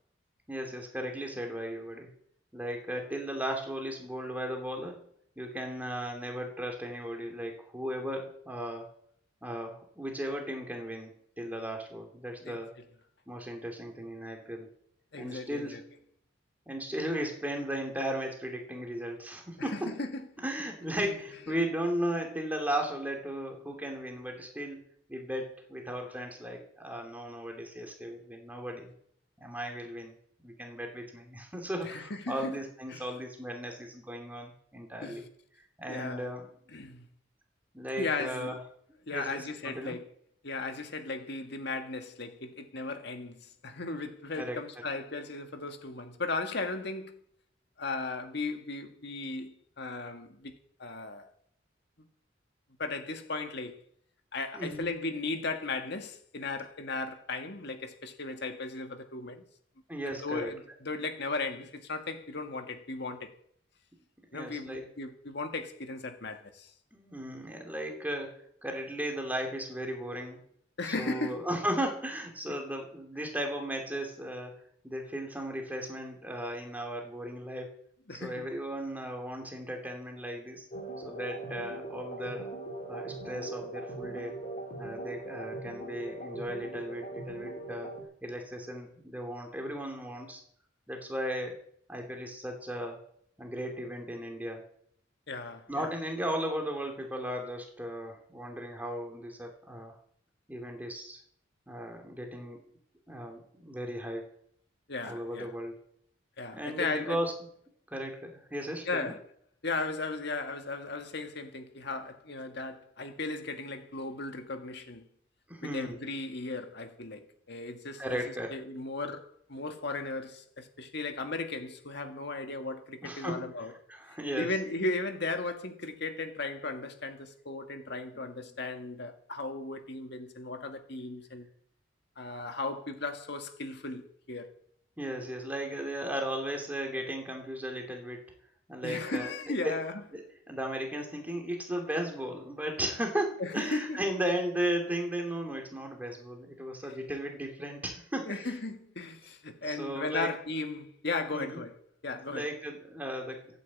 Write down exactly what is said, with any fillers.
Yes, yes, correctly said by you, buddy. Like uh, till the last ball is bowled by the bowler, you can uh, never trust anybody. Like whoever, uh, uh, whichever team can win till the last ball. That's the Exactly. most interesting thing in I P L. And Exactly. still, Exactly. and still we spend the entire match predicting results. Like we don't know till the last over to who can win, but still we bet with our friends. Like uh, no, nobody C S K will win. Nobody. M I will win. We can bet with me. So all these things, all this madness is going on entirely, and Yeah. uh, yeah, like as uh, yeah, yes, as you yes, said, continue. like yeah, as you said, like the the madness, like it, it never ends with when it Correct, comes to correct. I P L season for those two months. But honestly, I don't think uh we we we um we uh but at this point, like I, I feel like we need that madness in our in our time, like especially when it's I P L season for the two months. Yes, Though correct. though it like never ends. It's not like we don't want it, we want it. You know, we Yes, we, like we, we want to experience that madness. Mm, yeah, like uh, currently the life is very boring. So so the this type of matches uh, they feel some refreshment uh, in our boring life. So everyone uh, wants entertainment like this, so that uh, all the uh, stress of their full day uh, they uh, can be enjoy a little bit, little bit uh, relaxation they want. Everyone wants. That's why I P L is such a, a great event in India. Yeah, Not yeah. in India, all over the world, people are just uh, wondering how this uh, uh, event is uh, getting uh, very hype all Yeah, over the yeah, world. yeah. I And think I, I because, correct, yes, yes, tell me. yeah, yeah. I was, I was, yeah, I was, I was, I was saying the same thing. How you know that I P L is getting like global recognition with Hmm, every year. I feel like Eh, it's just, it's correct, just correct. getting more, more foreigners, especially like Americans who have no idea what cricket is all about. Even, Yes, even they are watching cricket and trying to understand the sport and trying to understand uh, how a team wins and what are the teams and uh, how people are so skillful here. yes, yes. Like uh, they are always uh, getting confused a little bit. Like uh, they, Yeah. the Americans thinking it's the baseball, but in the end they think they no, no, it's not baseball. It was a little bit different. And So when like, our team, yeah, go ahead, go mhm. ahead. Yeah, go ahead. Like uh, the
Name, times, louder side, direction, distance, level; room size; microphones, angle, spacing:
voice 1, 0.5-2.1 2.5-5.0 5.4-8.8 9.4-12.7 13.3-14.7 15.2-15.9 16.7-19.9 20.4-24.8 25.1-28.9 29.4-30.2 30.4-35.3 35.8-36.5 37.7-38.6 38.9-40.0 44.4-44.6 54.5-54.9 59.9-60.5 64.3-64.8 66.9-70.4 70.8-74.6 74.8-77.7 78.1-80.7 81.0-82.5 82.8-84.4 84.8-87.9 88.2-90.4 90.9-91.6 91.9-93.0 93.4-94.6 95.7-99.9 100.5-101.2 101.7-102.6 103.1-104.3 105.0-105.7 106.5-107.3 107.9-109.1 115.5-116.0 118.0-118.6 123.0-123.5 123.9-124.5 128.1-128.2 135.0-138.2 138.7-139.3 139.6-139.7 140.1-148.4 149.7-150.3 151.3-151.6 152.3-153.6, equal, 10° right, 2.9 m, -36 dB
voice 2, 15.1-15.8 19.6-20.3 21.0-21.2 21.5-21.6 31.8-32.6 32.9-33.0 35.0-35.2 35.9-36.3 36.7-37.1 38.0-38.6 39.1-40.0 40.4-47.1 47.8-51.3 52.8-53.8 54.3-59.4 60.0-63.3 64.3-66.7 70.8-71.5 78.1-78.5 95.3-95.9 104.9-105.5 106.4-107.2 108.9-109.2 109.6-115.1 115.6-123.7 124.4-131.5 132.2-134.5 138.8-140.0 143.4-144.0 148.3-151.8 152.0-152.5, left 3 dB, 60° left, 1.8 m, -36 dB
sound 1, 80.7-88.0, right 2 dB, 45° left, 3.1 m, -40 dB
14.0 x 9.1 x 8.3 m
head